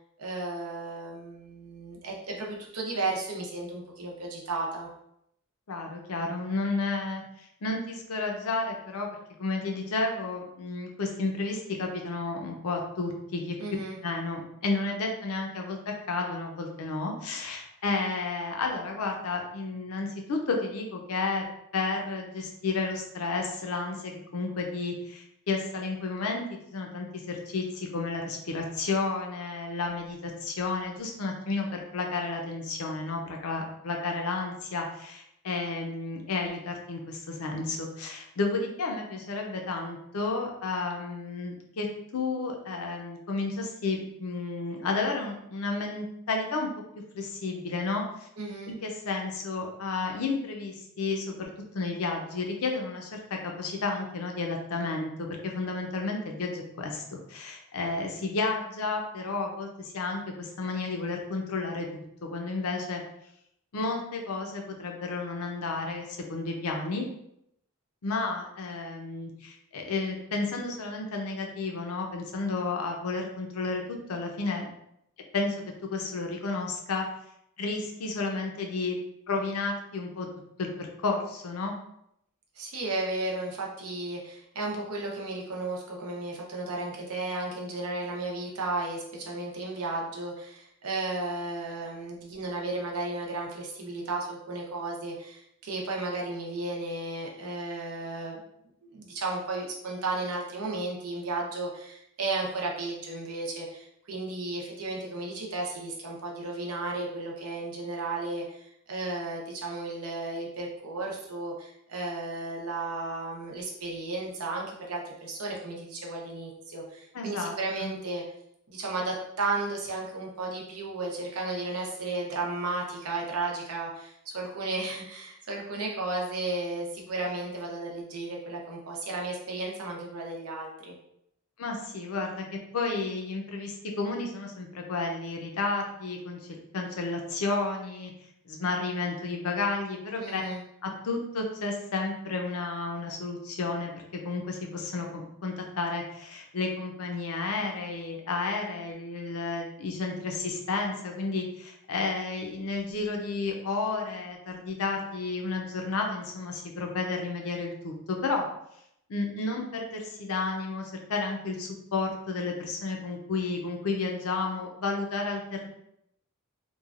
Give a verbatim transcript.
Uhm, è è proprio tutto diverso e mi sento un pochino più agitata. Chiaro, chiaro. Non non ti scoraggiare però perché come ti dicevo, mhmm, questi imprevisti capitano un po' a tutti, chi più Mh-mh. chi meno, e non è detto neanche a volte accadono, a volte no. Ehm, allora guarda, innanzitutto ti dico che per gestire lo stress, l'ansia che comunque ti ti assale in quei momenti, ci sono tanti esercizi come la respirazione, la meditazione, giusto un attimino per placare la tensione, no, pracala placare l'ansia, ehm, e aiutarti in questo senso. Dopodiché a me piacerebbe tanto, uhm, che tu, ehm, cominciassi, mhmm, ad avere un una mentalità un po' più flessibile, no, Mh-mh. in che senso? Uhm, gli imprevisti, soprattutto nei viaggi, richiedono una certa capacità anche, no, di adattamento, perché fondamentalmente il viaggio è questo. Ehm, si viaggia, però a volte si ha anche questa mania di voler controllare tutto, quando invece molte cose potrebbero non andare secondo i piani, ma, ehm, e ehm, pensando solamente al negativo, no, pensando a voler controllare tutto, alla fine, e penso che tu questo lo riconosca, rischi solamente di rovinarti un po' tutto il percorso, no? Sì, è vero, infatti è un po' quello che mi riconosco, come mi hai fatto notare anche te, anche in generale nella mia vita e specialmente in viaggio, ehm, di non avere magari una gran flessibilità su alcune cose, che poi magari mi viene, ehm, diciamo poi spontanea in altri momenti, in viaggio è ancora peggio invece. Quindi effettivamente, come dici te, si rischia un po' di rovinare quello che è in generale, ehm, diciamo il il percorso, ehm, la mhmm, l'esperienza anche per le altre persone, come ti dicevo all'inizio. Quindi Esatto. sicuramente, diciamo, adattandosi anche un po' di più e cercando di non essere drammatica e tragica su alcune su alcune cose, sicuramente vado ad alleggerire quella che è un po' sia la mia esperienza, ma anche quella degli altri. Ma sì, guarda che poi gli imprevisti comuni sono sempre quelli, ritardi, conce cancellazioni, smarrimento di bagagli, però credimi Mh-mh. a tutto c'è sempre una una soluzione, perché comunque si possono co contattare le compagnie aerei aeree, il i centri assistenza, quindi, ehm, i nel giro di ore, tardi tardi una giornata, insomma si provvede a rimediare il tutto. Però Mh, non perdersi d'animo, cercare anche il supporto delle persone con cui con cui viaggiamo, valutare alter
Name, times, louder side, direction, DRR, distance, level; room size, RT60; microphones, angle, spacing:
voice 1, 0.2-4.9 13.6-14.0 48.4-48.7 82.6-98.4 98.9-118.2 118.7-130.9 140.2-140.6, right 2 dB, 90° right, -1 dB, 0.7 m, -34 dB
voice 2, 5.7-13.6 14.0-21.5 21.7-26.4 26.7-41.9 42.1-46.7 47.1-48.0 48.7-51.5 51.7-63.0 63.7-67.1 68.0-74.6 75.3-75.5 75.9-77.1 77.6-79.0 79.3-80.3 80.6-81.8 117.1-117.5 117.8-117.9 131.6-136.4 136.7-138.1 138.5-140.4 140.8-143.9 144.2-158.4 159.1-165.7, left 3 dB, 85° left, 2 dB, 0.5 m, -32 dB
3.0 x 2.2 x 2.4 m, 0.75 s
head